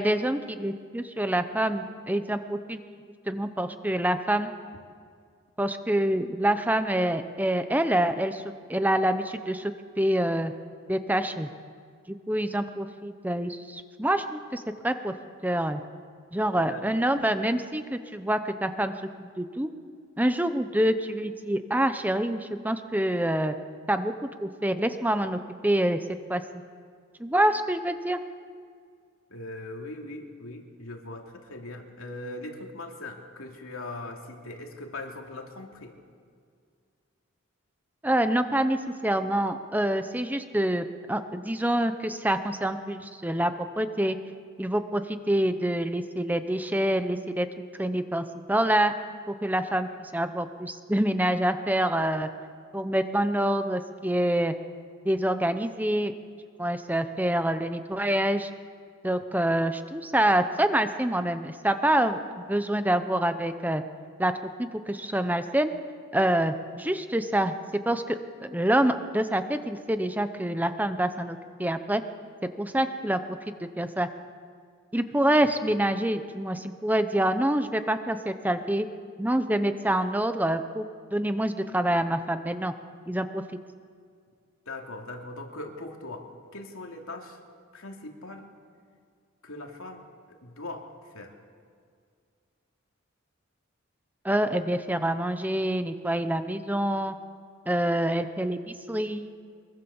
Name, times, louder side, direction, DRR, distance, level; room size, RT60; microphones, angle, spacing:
voice 1, 0.0-2.8 3.3-4.5 5.6-8.4 8.7-10.5 10.9-11.5 12.1-15.1 15.4-15.8 16.3-18.9 19.2-19.7 20.2-23.5 23.9-24.1 24.4-26.0 26.3-26.4 27.2-28.2 38.0-44.2 44.6-47.5 47.8-48.9 49.3-52.3 52.7-54.5 55.0-56.1 56.6-58.5 59.0-63.8 64.2-64.3 64.6-65.7 66.1-67.5 67.9-72.0 72.6-74.1 74.9-78.9 79.2-80.8 81.1-82.7 83.1-83.4 94.2-97.1 97.7-99.3, right 1 dB, 10° right, 9 dB, 0.8 m, -26 dB
voice 2, 16.5-16.9 29.3-35.9 59.2-59.3 84.7-87.4 87.7-88.5 89.4-91.4, left 2 dB, 85° left, 2 dB, 2.8 m, -40 dB
23.5 x 22.5 x 7.1 m, 2.2 s
head